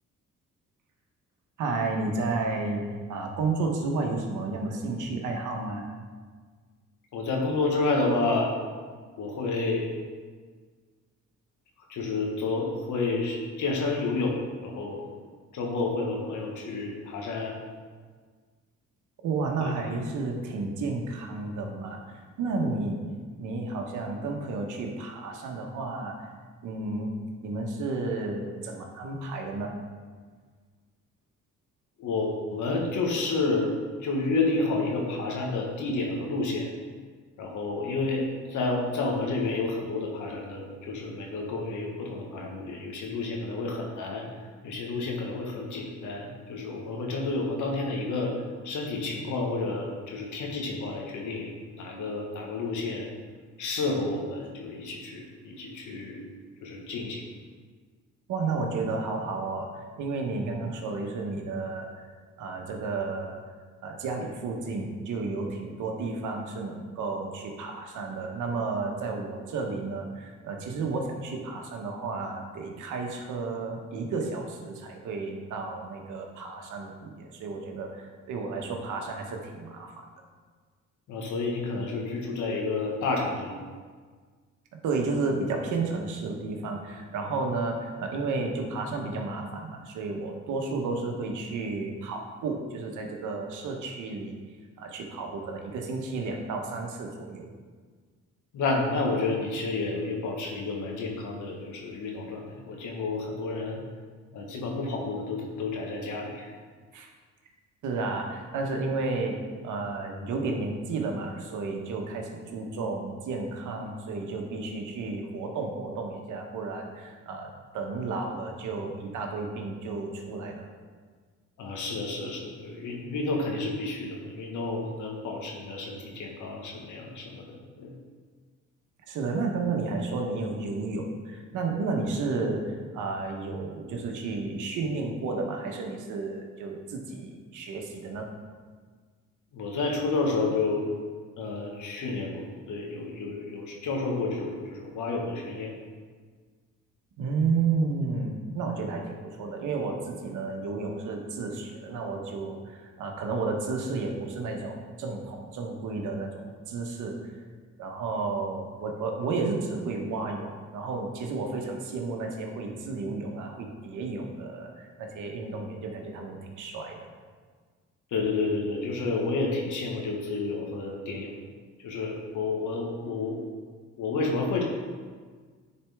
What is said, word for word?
嗨，你在啊、工作之外有什么样的兴趣爱好吗？我在工作之外的话，我会就是走会健身、游泳，然后周末会和朋友去爬山。哇，那对，还是挺健康的嘛。那你你好像跟朋友去爬山的话，嗯，你们是怎么安排的呢？我们就是就约定好一个爬山的地点和路线，然后因为在在我们这边有很多的爬山的，就是每个公园有不同的爬山路线，有些路线可能会很难，有些路线可能会很简单，就是我们会针对我们当天的一个身体情况或者就是天气情况来决定哪个哪个路线适合我们，就一起去一起去就是进行。哇，那我觉得好好哦，因为你刚刚说的就是你的啊、这个呃家里附近就有挺多地方是能够去爬山的。那么在我这里呢，呃，其实我想去爬山的话，得开车一个小时才会到那个爬山的地点，所以我觉得对我来说爬山还是挺麻烦的。然后所以你可能是居住在一个大城市里。对，就是比较偏城市的地方。然后呢，呃，因为就爬山比较麻烦嘛，所以我多数都是会去跑步，就是在这个社区里啊、去跑步，可能一个星期两到三次左右。那那我觉得你其实也也保持一个蛮健康的，就是运动状态。我见过很多人，呃，基本不跑步的都都宅在家里。是啊，但是因为呃有点年纪了嘛，所以就开始注重健康，所以就必须去活动活动一下，不然呃等老了就一大堆病就出来了。啊、是的，是的，是的，就运运动肯定是必须的，运动能保持你的身体健康什么样什么的。对。是的，那刚刚你还说你有游泳，那那你是啊、呃有就是去训练过的吗？还是你是就自己学习的呢？我在初中的时候就呃训练过，对，有有有教授过这种就是蛙泳的训练。嗯，那我觉得还挺不错的，因为我自己呢游泳是自学的，那我就啊、可能我的姿势也不是那种正统正规的那种姿势，然后我我我也是只会蛙泳，然后其实我非常羡慕那些会自由泳啊、会蝶泳的那些运动员，就感觉他们挺帅的。对对对对对，就是我也挺羡慕就自由泳和蝶泳，就是我我我我为什么会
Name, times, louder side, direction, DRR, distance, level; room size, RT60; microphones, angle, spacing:
voice 1, 1.6-5.9 19.2-22.0 22.4-23.1 23.4-26.3 26.6-27.1 27.4-29.7 58.3-62.1 62.4-63.4 63.8-80.0 84.8-94.4 94.8-97.5 106.9-107.1 107.8-120.7 129.1-138.3 147.2-157.2 157.8-167.1, right 3 dB, 80° right, 2 dB, 1.1 m, -32 dB
voice 2, 7.1-8.5 9.2-9.9 11.9-15.1 15.5-17.6 19.6-19.7 32.0-33.7 34.0-36.7 37.4-44.2 44.6-48.3 48.6-53.1 53.6-56.2 56.6-57.2 81.1-83.6 98.5-103.8 104.3-106.5 121.6-127.9 139.5-140.9 141.4-145.7 168.1-171.4 171.8-173.4 174.0-174.6, left 3 dB, 75° left, 0 dB, 1.6 m, -30 dB
9.7 x 4.3 x 3.6 m, 1.5 s
cardioid pair, 90°, 30 cm